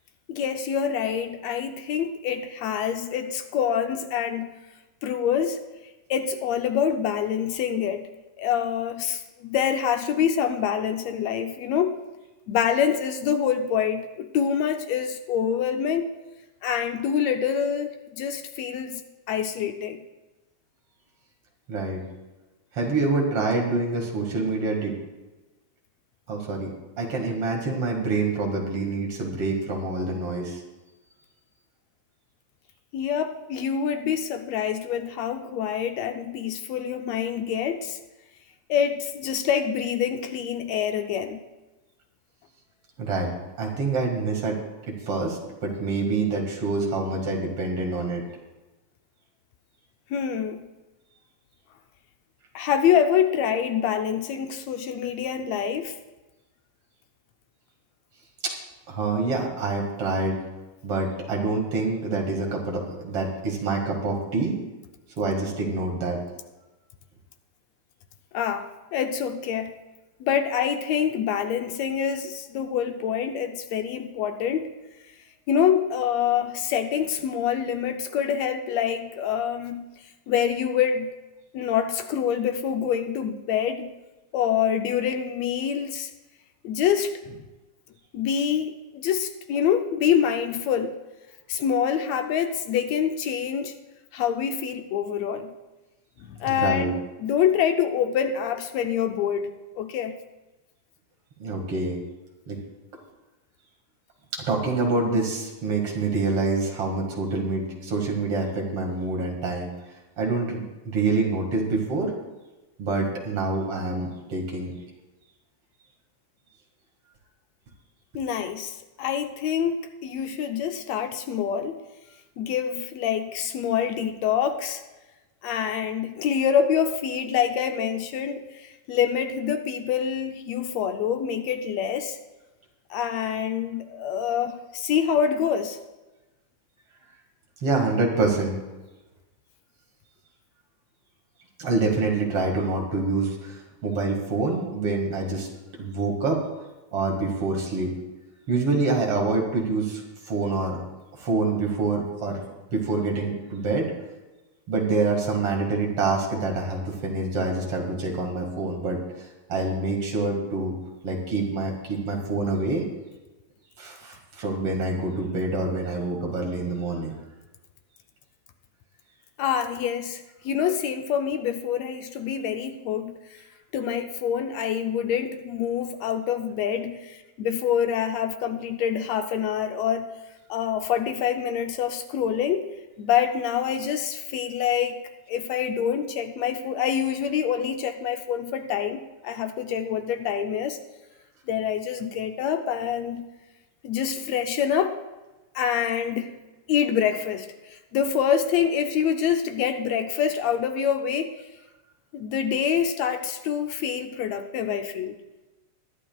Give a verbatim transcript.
Yes, you're right. I think it has its cons and pros. It's all about balancing it. Uh, s- there has to be some balance in life, you know. Balance is the whole point. Too much is overwhelming, and too little just feels isolating. Right. Have you ever tried doing a social media de- Oh, sorry. I can imagine my brain probably needs a break from all the noise. Yep, you would be surprised with how quiet and peaceful your mind gets. It's just like breathing clean air again. Right. I think I'd miss it at first, but maybe that shows how much I depended on it. Hmm. Have you ever tried balancing social media and life? Uh, yeah, I've tried, but I don't think that is a cup of that is my cup of tea. So I just ignored that. Ah, it's okay. But I think balancing is the whole point. It's very important. You know, uh, setting small limits could help, like um, where you would not scroll before going to bed or during meals. Just be just you know be mindful. Small habits, they can change how we feel overall. Right. And don't try to open apps when you're bored, okay? Okay. Like talking about this makes me realize how much social media social media affect my mood and time. I don't r- really notice before, but now I am taking. Nice. I think you should just start small, give like small detox, and clear up your feed like I mentioned. Limit the people you follow, make it less, and uh, see how it goes. Yeah, one hundred percent. I'll definitely try to not to use mobile phone when I just woke up or before sleep. Usually I avoid to use phone or phone before or before getting to bed, but there are some mandatory tasks that I have to finish, so I just have to check on my phone. But I'll make sure to like keep my keep my phone away from when I go to bed or when I woke up early in the morning. Ah, yes. You know, same for me. Before, I used to be very hooked to my phone. I wouldn't move out of bed before I have completed half an hour or uh, forty-five minutes of scrolling. But now I just feel like if I don't check my phone, I usually only check my phone for time. I have to check what the time is. Then I just get up and just freshen up and eat breakfast. The first thing, if you just get breakfast out of your way, the day starts to feel productive, I feel.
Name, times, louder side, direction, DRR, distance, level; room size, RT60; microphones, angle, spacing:
voice 1, 0.3-4.5 5.0-5.6 6.1-8.1 8.4-12.0 12.5-16.1 16.6-20.0 32.9-38.0 38.7-41.4 50.1-50.6 52.6-56.0 68.3-69.7 70.2-74.7 75.5-79.9 80.3-81.1 81.5-83.9 84.3-86.1 86.6-87.4 88.1-91.0 91.5-93.8 94.1-95.5 96.2-99.5 99.8-100.2 118.2-121.8 122.4-124.8 125.4-132.2 132.9-135.8 169.4-173.2 173.7-180.1 180.5-182.7 183.0-185.0 185.3-190.8 191.5-193.3 193.8-195.0 195.6-196.3 196.7-201.3 202.1-205.2, left 8 dB, 75° left, 7 dB, 1.7 m, -26 dB
voice 2, 21.7-22.0 22.7-24.9 26.3-26.7 27.0-30.6 43.0-44.6 45.1-48.2 58.9-60.4 60.8-64.6 65.2-66.2 96.5-96.9 101.4-102.0 102.5-102.6 104.3-109.7 110.2-112.1 112.8-114.7 137.6-138.5 141.6-145.5 145.8-146.4 146.9-147.9 148.5-150.8 151.2-152.4 152.7-153.9 154.7-159.0 159.5-160.7 161.0-162.8 163.8-167.1, right 3 dB, 50° right, 0 dB, 2.8 m, -26 dB
21.5 x 11.0 x 2.3 m, 1.1 s
omnidirectional pair, 3.3 m